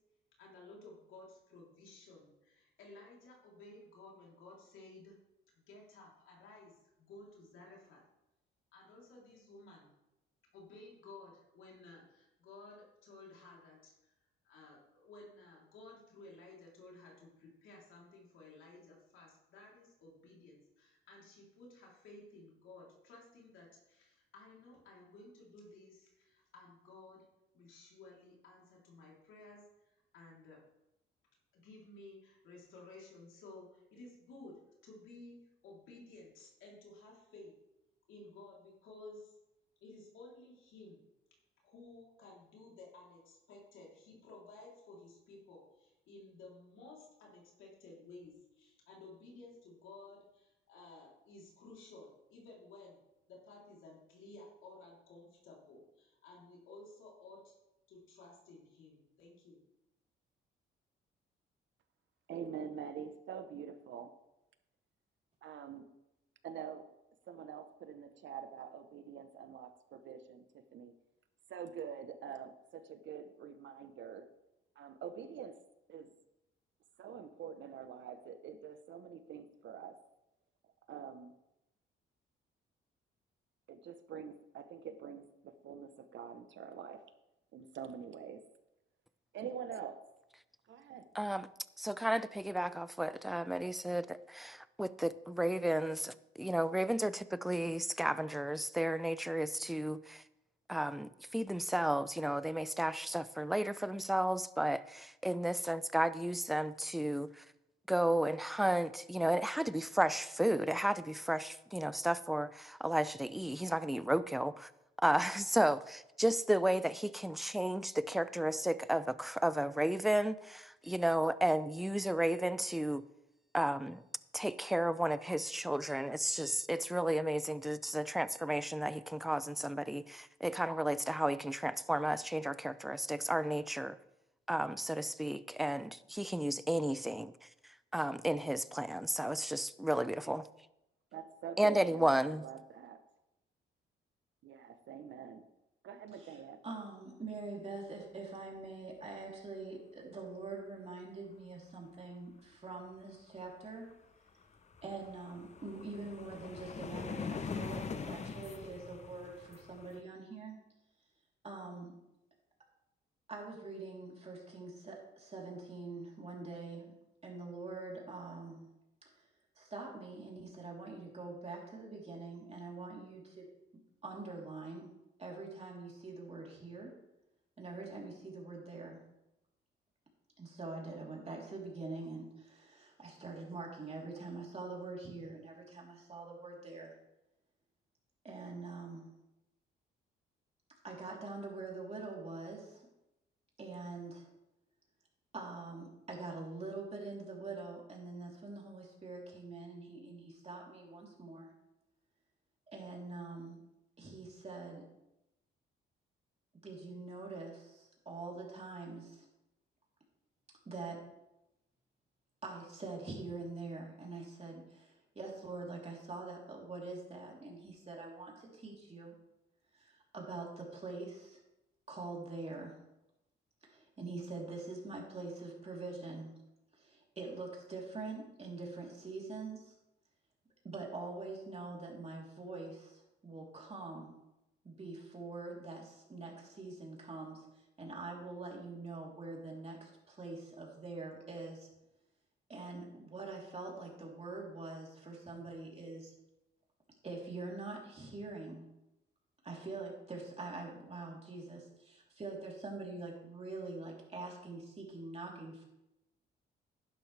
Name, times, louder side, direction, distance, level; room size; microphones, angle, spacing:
voice 1, 0.4-5.2 5.6-8.0 8.7-9.9 10.5-14.1 14.4-27.2 27.5-30.6 31.5-37.5 38.1-39.3 39.8-41.0 41.6-53.0 53.3-57.6 57.9-59.6, left 2 dB, 85° left, 3.5 m, -55 dB
voice 2, 62.3-64.1 65.4-65.8 66.4-66.9 67.3-70.9 71.5-74.3 74.8-75.6 75.9-76.1 77.0-80.0 80.9-81.4 83.7-87.0 87.5-88.4 89.3-90.0 90.7-91.1 141.1-143.0 144.4-145.5 145.8-146.6, right 8 dB, 70° right, 1.0 m, -46 dB
voice 3, 91.1-91.5 91.8-100.2 100.7-107.4 107.9-114.7 115.0-123.0 123.5-124.0 124.3-134.0 134.5-137.5 137.9-140.5 141.6-142.4, right 1 dB, ahead, 0.4 m, -33 dB
voice 4, 146.6-153.8 154.8-160.6 161.4-161.9 163.3-166.9 167.2-168.7 169.1-169.3 169.6-173.4 174.0-174.9 175.2-176.9 177.6-179.0 180.4-186.9 188.2-189.1 190.8-192.9 193.6-194.3 195.3-201.5 202.7-203.6 204.0-204.9 206.6-209.3 210.7-211.1 212.4-219.2 219.7-221.4 221.9-222.8 223.6-226.3 226.7-229.7 230.6-234.1 234.6-241.7 242.5-246.1 247.0-248.7 249.4-255.6, right 3 dB, 30° right, 3.5 m, -45 dB
small-train-pass-by, 153.9-154.0 154.3-160.0, left 5 dB, 35° left, 0.8 m, -43 dB
11.0 x 11.0 x 3.4 m
cardioid pair, 90°, 20 cm